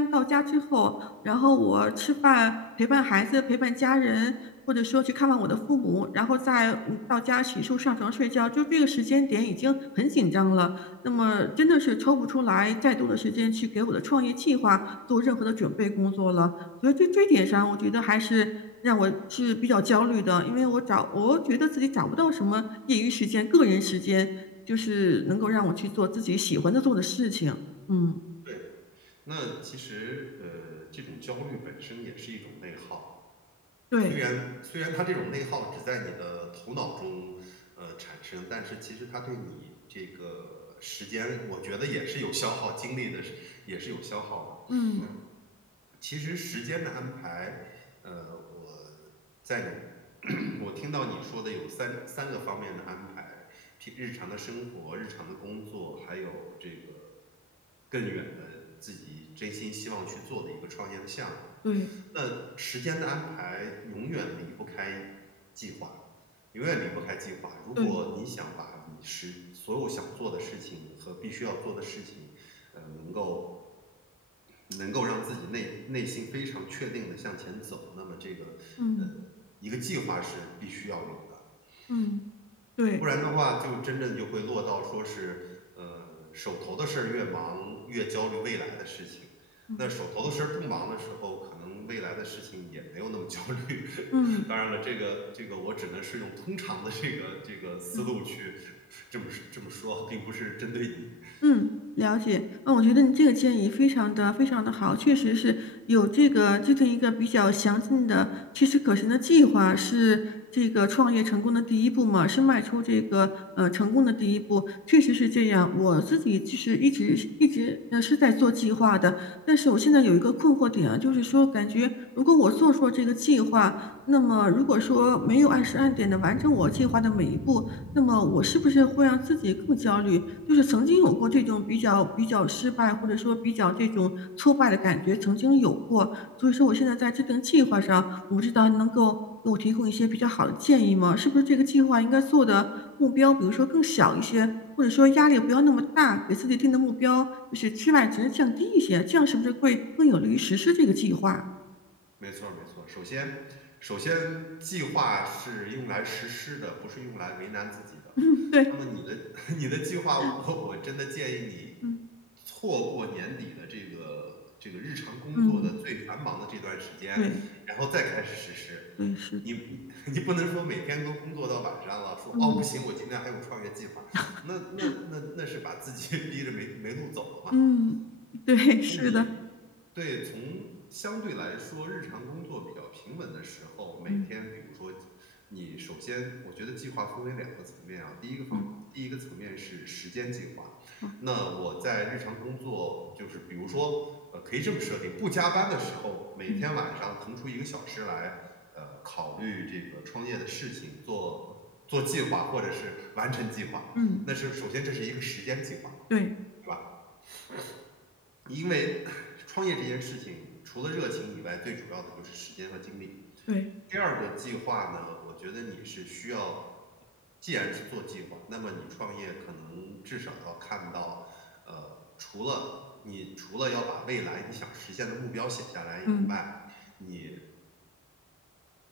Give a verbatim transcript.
到家之后，然后我吃饭，陪伴孩子、陪伴家人，或者说去看望我的父母，然后再，嗯，到家洗漱、上床睡觉，就这个时间点已经很紧张了。那么真的是抽不出来再多的时间去给我的创业计划做任何的准备工作了。所以这这点上我觉得还是让我是比较焦虑的，因为我找我觉得自己找不到什么业余时间、个人时间，就是能够让我去做自己喜欢的做的事情。嗯。对，那其实，呃，这种焦虑本身也是一种内耗。虽对。然虽然它这种内耗只在你的头脑中，呃，产生，但是其实它对你这个时间，我觉得也是有消耗精力的，是也是有消耗的。嗯。其实时间的安排，呃，我在你我听到你说的有三三个方面的安排，平日常的生活、日常的工作，还有这个更远的自己真心希望去做的一个创业的项目。对。那时间的安排永远离不开计划，永远离不开计划。如对。果你想把你时所有想做的事情和必须要做的事情，呃，能够能够让自己内内心非常确定地向前走，那么这个，呃，嗯。一个计划是必须要有的。嗯，不对。然的话就真正就会落到说是，呃，手头的事儿越忙，越焦虑未来的事情。那嗯。手头的事儿不忙的时候，可能未来的事情也没有那么焦虑。嗯。当然了，这个这个我只能是用通常的这个这个思嗯。路去这么这么说，并不是针对你。嗯，了解。呃，我觉得你这个建议非常的非常的好，确实是有这个制定一个比较详尽的、切实可行的计划，是这个创业成功的第一步嘛，是迈出这个，呃，成功的第一步。确实是这样，我自己其实一直一直，呃，是在做计划的，但是我现在有一个困惑点啊，就是说感觉如果我做出了这个计划，那么如果说没有按时按点地完成我计划的每一步，那么我是不是会让自己更焦虑？就是曾经有过这种比较比较失败，或者说比较这种挫败的感觉，曾经有过。所以说我现在在制定计划上，我不知道你能够给我提供一些比较好的建议吗？是不是这个计划应该做的目标，比如说更小一些，或者说压力不要那么大，给自己定的目标就是期望值降低一些，这样是不是会更有利于实施这个计划？没错儿没错儿。首先首先计划是用来实施的，不是用来为难自己的。嗯，对。那么你的你的计划，我我真的建议你嗯。错过年底的这个这个日常工作的嗯。最繁忙的这段时间，对。然后再开始实施。对，是。你你不能说每天都工作到晚上了，说：“哦，不嗯。行，我今天还有创业计划。”那那那那是把自己逼着没没路走了嘛。嗯，对，是的。你对，从相对来说日常工作比较平稳的时候，每嗯。天比如说你首先我觉得计划分为两个层面啊，第一个嗯。方第一个层面是时间计划。好。那我在日常工作就是比如说，呃，可以这么设定，不加班的时候，每嗯。天晚上腾出一个小时来，呃，考虑这个创业的事情，做做计划或者是完成计划。嗯。那是首先这是一个时间计划，对。对吧？因为创业这件事情，除了热情以外，最主要的就是时间和精力。对。第二个计划呢，我觉得你是需要既然是做计划，那么你创业可能至少要看到，呃，除了你除了要把未来你想实现的目标写下来以嗯。外，你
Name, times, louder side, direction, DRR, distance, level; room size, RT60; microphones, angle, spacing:
voice 1, 0.0-4.3 4.7-14.8 15.1-16.5 16.8-18.5 18.8-24.3 24.7-27.6 27.9-28.2 33.9-34.1 44.7-45.1 61.6-61.9 67.8-68.0 78.8-79.1 81.9-82.2 82.8-83.0 89.7-89.8 94.1-94.4 97.9-98.1 101.4-101.7 102.0-108.3 108.6-110.2 110.5-113.3 113.6-121.9 122.2-127.6 127.9-130.2 130.5-139.2 139.4-142.7 143.0-144.5 144.8-147.3 147.5-151.4 158.2-158.7 160.2-160.3 161.8-162.0 165.3-165.7 167.2-167.4 169.0-169.4 172.3-172.7 174.1-174.3 174.8-174.9 177.5-177.9 178.5-179.3 184.1-184.3 188.5-188.6 191.0-191.1 196.5-196.6 204.0-204.2 206.1-206.3 213.5-213.7 226.1-226.4, left 4 dB, 60° left, 14 dB, 0.7 m, -23 dB
voice 2, 29.0-33.1 34.1-45.2 46.0-49.1 49.4-49.8 50.2-57.1 57.9-61.4 61.7-65.1 65.6-66.0 66.5-73.4 74.5-79.3 79.6-81.4 81.7-82.1 83.0-85.4 85.8-89.2 89.8-101.4 152.2-158.1 158.7-161.7 162.4-168.8 169.4-177.6 178.9-179.3 180.0-188.6 188.9-194.0 194.3-198.3 198.7-201.4 201.9-203.9 204.3-205.9 206.6-206.8 207.2-207.8 208.5-213.5 213.9-216.6 217.4-222.7 223.0-227.6, right 2 dB, 45° right, 3 dB, 2.1 m, -35 dB
Slow Flyby Landing, 123.0-133.5, equal, 70° right, 4.3 m, -42 dB
25.5 x 8.9 x 4.8 m, 1.3 s
head